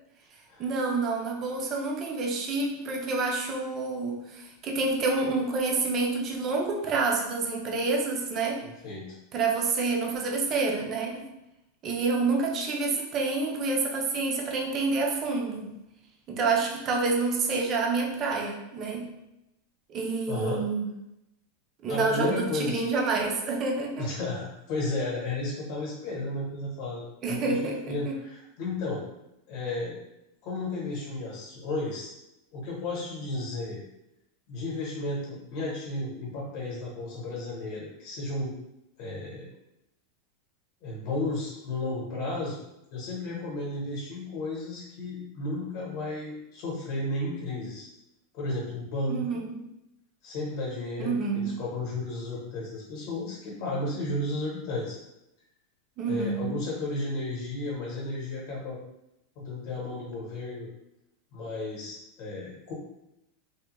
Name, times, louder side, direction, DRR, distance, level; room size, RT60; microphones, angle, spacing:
voice 1, 0.6-8.6 9.3-11.2 11.8-15.7 16.3-19.0 19.9-20.9 21.8-24.1 27.2-28.2 49.1-49.6 51.0-51.5 56.0-56.6, right 3 dB, 25° right, 1 dB, 0.4 m, -28 dB
voice 2, 8.6-9.2 20.3-20.6 21.9-22.8 24.0-29.0 29.5-30.0 30.4-32.1 32.5-33.8 34.5-38.5 39.0-39.5 40.8-42.6 42.9-47.9 48.3-49.4 50.2-55.0 56.1-58.8 59.4-60.7 61.3-62.7, left 2 dB, 40° left, -4 dB, 0.9 m, -33 dB
3.3 x 2.1 x 2.9 m, 0.87 s
supercardioid pair, 175°, 0 cm